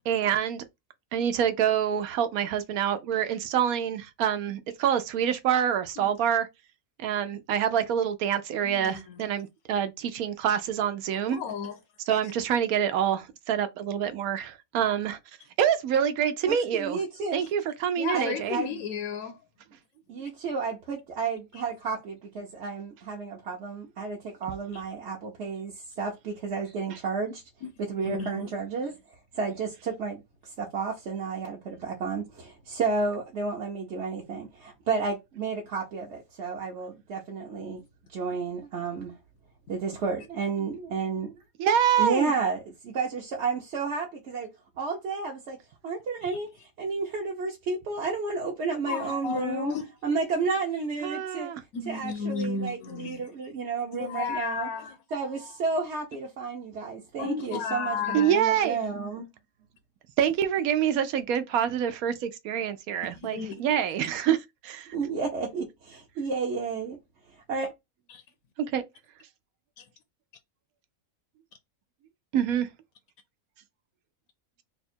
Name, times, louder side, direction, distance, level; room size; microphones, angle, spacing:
voice 1, 0.1-0.6 1.1-6.5 7.0-11.4 12.1-15.2 15.6-17.0 17.3-18.6 41.6-42.3 51.0-51.6 58.1-58.8 60.2-64.9 68.7-68.8 72.3-72.7, right 9 dB, 85° right, 1.1 m, -26 dB
voice 2, 8.6-9.2 11.3-11.8 12.1-12.3 17.4-17.5 18.0-19.4 21.5-21.6 24.7-24.8 27.6-27.7 28.0-28.5 46.2-46.4 48.9-49.9 51.7-53.3 53.9-55.0 57.2-58.4 63.0-63.6 68.1-68.2 69.8-69.9, left 6 dB, 80° left, 1.0 m, -34 dB
voice 3, 16.5-17.4 18.1-18.7 20.1-27.4 27.9-28.9 29.3-37.8 38.1-39.2 39.7-41.3 42.0-44.5 44.8-45.6 45.8-49.7 50.0-51.5 51.9-54.7 55.1-58.0 58.3-59.3 64.9-67.0 67.5-67.7, right 4 dB, 55° right, 1.0 m, -31 dB
3.5 x 2.3 x 4.2 m
omnidirectional pair, 1.5 m